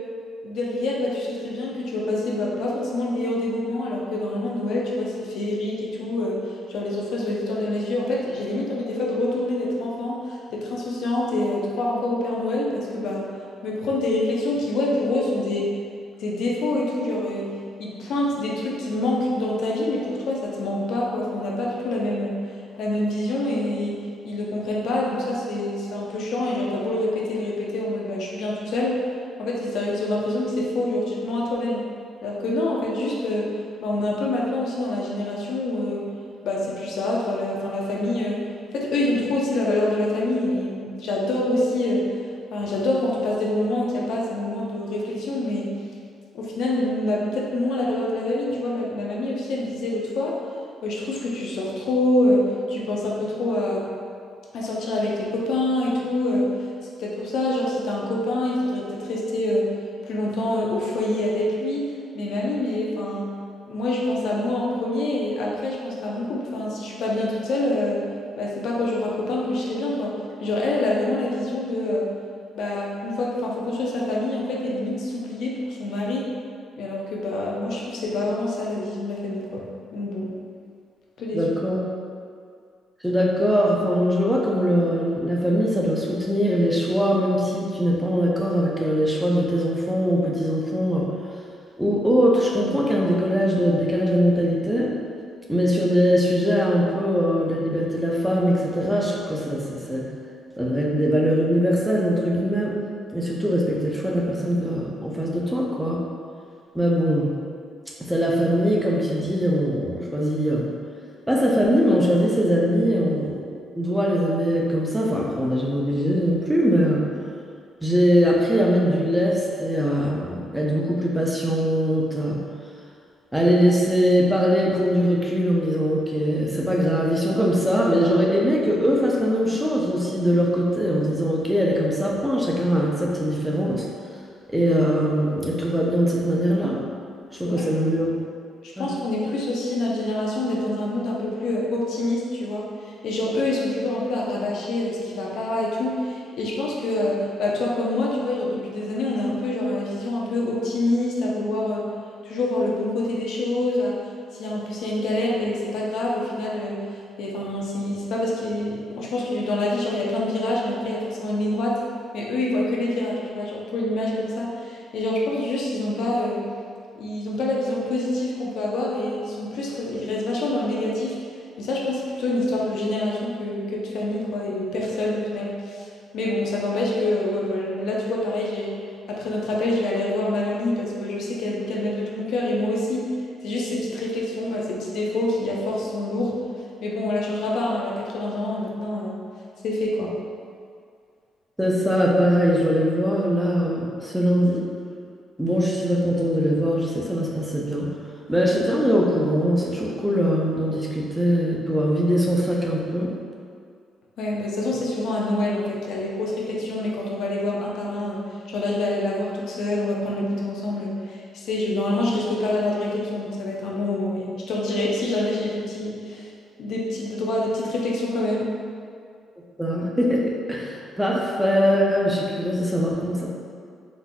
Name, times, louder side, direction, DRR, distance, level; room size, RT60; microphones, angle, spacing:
voice 1, 0.4-13.3 13.6-15.7 16.2-17.5 17.8-22.3 22.8-24.0 24.2-29.0 29.4-31.8 32.2-33.5 33.8-36.0 36.4-38.4 38.7-42.2 42.5-45.7 46.3-50.4 50.8-53.9 54.5-56.5 57.0-59.7 60.0-63.3 63.7-68.0 68.4-72.1 72.5-76.3 76.8-79.6 79.9-80.3 81.2-81.4 137.5-137.7 138.6-151.9 152.2-154.0 154.3-156.8 157.2-161.8 162.1-166.4 166.9-171.2 171.6-178.7 179.1-183.1 183.4-186.3 186.8-189.2 189.6-190.1 204.2-216.3 216.6-218.5, left 1 dB, 75° left, -3 dB, 0.5 m, -26 dB
voice 2, 81.3-81.8 83.0-91.1 91.8-94.9 95.5-100.1 100.6-102.7 103.1-106.0 106.7-107.3 108.0-110.7 111.3-117.0 117.8-122.4 123.3-133.9 134.5-136.8 137.4-138.2 138.8-138.9 191.6-194.6 195.4-197.9 198.3-203.1 219.6-223.3, equal, 5° right, -3 dB, 0.5 m, -22 dB
3.9 x 2.6 x 2.2 m, 2.2 s
cardioid pair, 90°, 0 cm